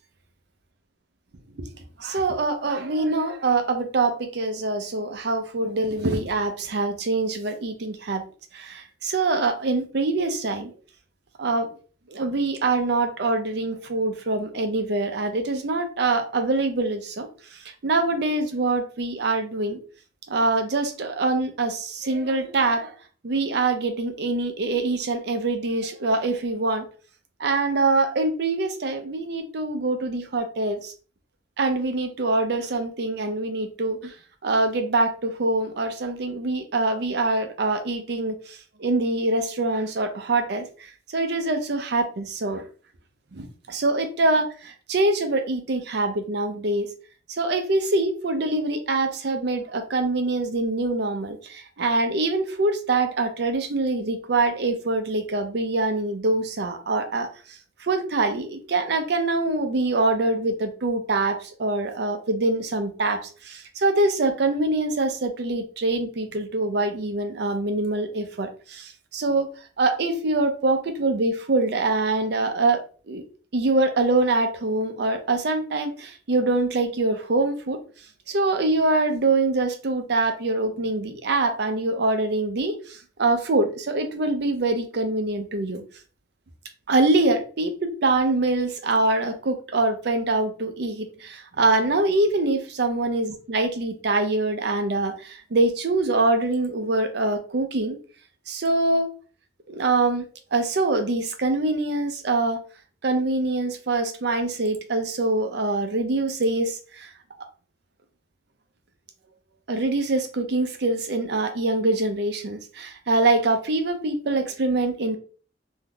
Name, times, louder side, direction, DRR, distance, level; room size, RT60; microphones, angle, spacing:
voice 1, 2.0-8.2 8.5-10.7 11.4-11.7 12.1-17.3 17.8-19.8 20.3-22.9 23.2-26.8 27.4-30.9 31.6-34.1 34.4-40.7 41.1-42.6 43.3-46.9 47.3-57.3 57.8-63.2 63.4-69.5 69.8-72.8 73.1-73.2 73.5-77.8 78.3-85.8 86.9-98.0 98.5-99.1 99.7-100.3 100.5-102.6 103.0-107.1 109.7-115.2, right 2 dB, 65° right, 7 dB, 0.6 m, -24 dB
3.5 x 2.7 x 2.3 m, 0.38 s
head